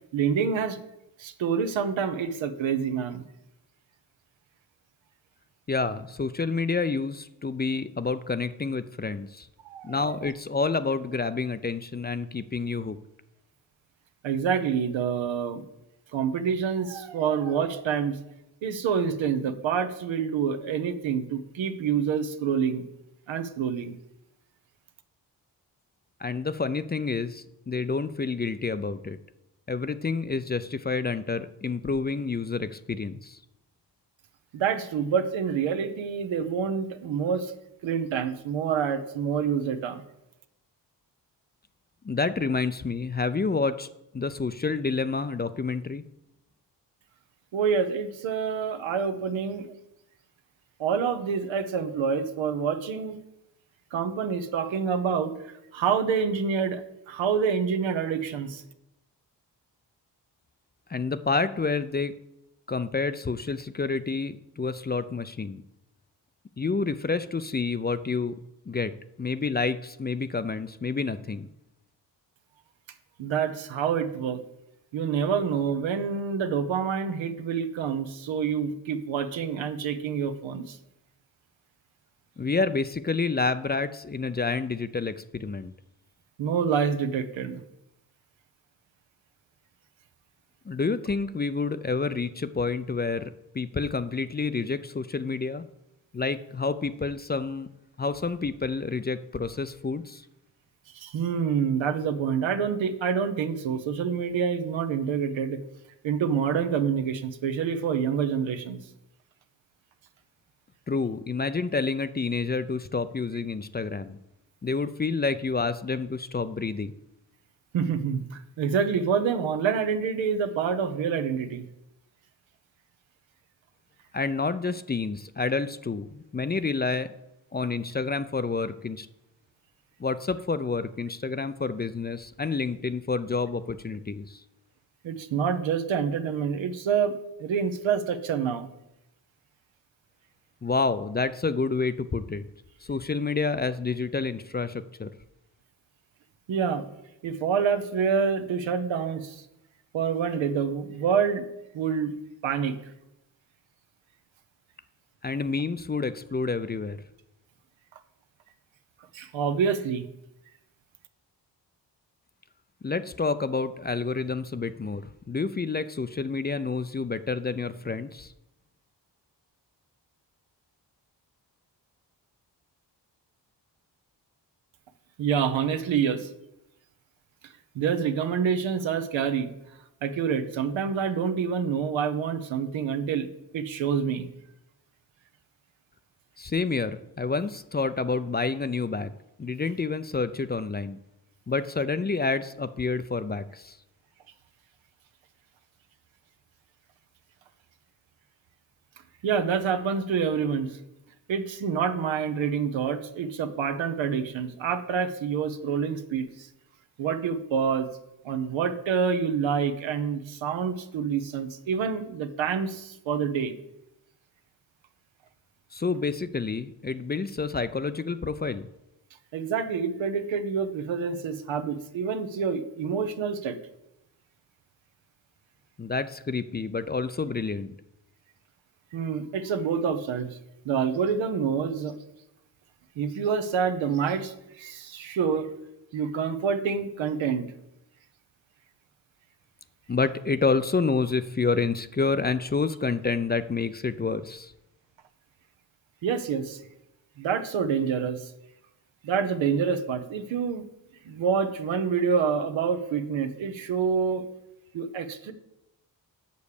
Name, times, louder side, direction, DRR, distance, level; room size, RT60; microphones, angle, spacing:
voice 1, 0.1-0.8 1.2-3.3 9.6-10.2 14.2-15.6 16.1-18.2 18.6-22.8 23.3-24.0 34.5-37.5 37.8-40.0 47.5-49.7 50.8-53.2 53.9-58.6 73.2-74.4 74.9-80.8 86.4-87.6 100.9-105.6 106.0-108.8 117.7-121.6 135.0-137.1 137.4-138.7 146.5-146.8 147.2-149.4 149.9-151.5 151.7-152.1 152.4-152.8 159.1-160.1 175.2-176.3 177.7-179.5 180.0-183.3 183.5-184.3 199.2-200.8 201.3-206.5 207.0-207.9 208.2-213.5 219.3-223.6 228.9-230.3 230.6-232.0 233.0-235.5 235.9-237.5 246.0-246.6 247.2-248.3 249.0-250.6 251.1-254.2 254.7-255.3, right 7 dB, 85° right, 8 dB, 0.8 m, -27 dB
voice 2, 5.7-9.5 9.8-13.0 26.2-29.2 29.7-33.4 42.0-43.9 44.1-46.0 60.9-62.2 62.7-65.6 66.6-68.4 68.7-68.9 69.2-71.5 82.4-85.7 90.7-95.7 96.1-97.7 98.0-100.3 110.9-114.2 114.6-116.9 124.1-127.1 127.5-129.1 130.0-134.4 140.6-142.4 142.8-145.1 155.2-157.0 162.8-168.3 186.4-189.1 189.4-191.0 191.5-193.8 215.7-218.7 225.8-227.8 239.9-244.5, left 4 dB, 20° left, 13 dB, 0.4 m, -29 dB
6.7 x 5.3 x 6.6 m, 0.89 s
cardioid pair, 50°, 45 cm